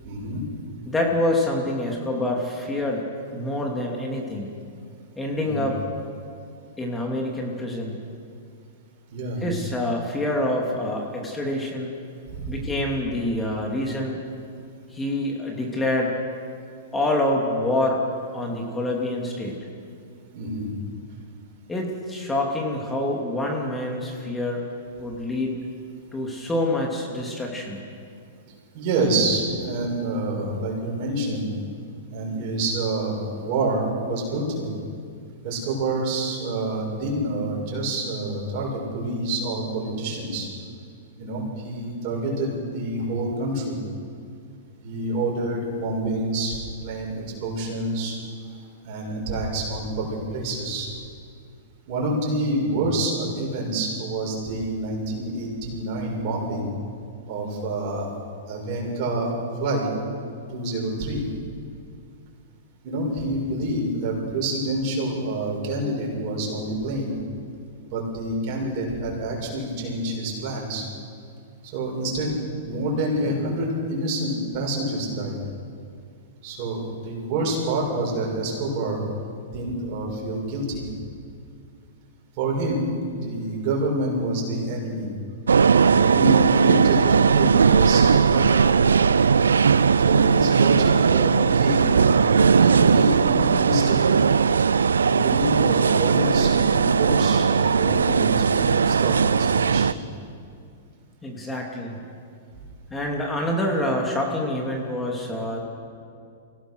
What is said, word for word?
That was something Escobar feared more than anything, ending up in American prison. Yeah. His uh, fear of uh, extradition became the uh, reason he declared all out war on the Colombian state. It's shocking how one man's fear would lead to so much destruction. Yes, and uh, like you mentioned, and his uh, war was brutal. Escobar's uh, didn't uh, just uh, target police or politicians. You know, he targeted the whole country. He ordered bombings, plane explosions, and attacks on public places. One of the worst events was the nineteen eighty-nine bombing of uh, Avianca Flight two oh three. You know, he believed a presidential uh, candidate was on the plane, but the candidate had actually changed his plans. So instead, more than a hundred innocent passengers died. So the worst part was that Escobar didn't uh, feel guilty. For him, the government was the enemy, and being connected to him was sympathetic. So his logic uh, became completely twisted. Looking for violence and force to stop transformation. Exactly. And another uh, shocking event was uh,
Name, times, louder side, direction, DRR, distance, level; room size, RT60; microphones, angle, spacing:
voice 1, 0.0-0.4 5.4-5.7 9.1-9.5 12.3-12.5 20.3-20.7 28.7-31.5 32.1-34.7 35.4-40.5 41.2-42.5 42.7-43.7 44.8-48.1 48.8-50.9 51.9-56.7 57.2-58.1 58.5-59.3 59.6-59.9 60.5-61.3 62.8-67.1 67.8-70.8 71.7-72.3 72.6-75.4 76.4-79.0 79.5-80.8 82.4-82.9 83.2-85.1 85.8-88.5 90.0-94.0 95.0-99.2 99.5-99.9, right 1 dB, 50° right, -2 dB, 6.8 m, -27 dB
voice 2, 0.9-3.0 3.3-4.5 5.2-5.8 6.8-8.0 9.4-11.9 12.5-14.2 14.9-16.1 16.9-18.0 18.3-19.5 21.7-24.6 25.0-25.6 26.1-27.8 101.2-102.0 102.9-105.6, left 1 dB, 10° left, -1 dB, 2.9 m, -26 dB
sound 1, 85.5-99.9, right 6 dB, 90° right, 0.5 m, -18 dB
24.0 x 17.5 x 6.5 m, 2.3 s
hypercardioid pair, 115°, 0 cm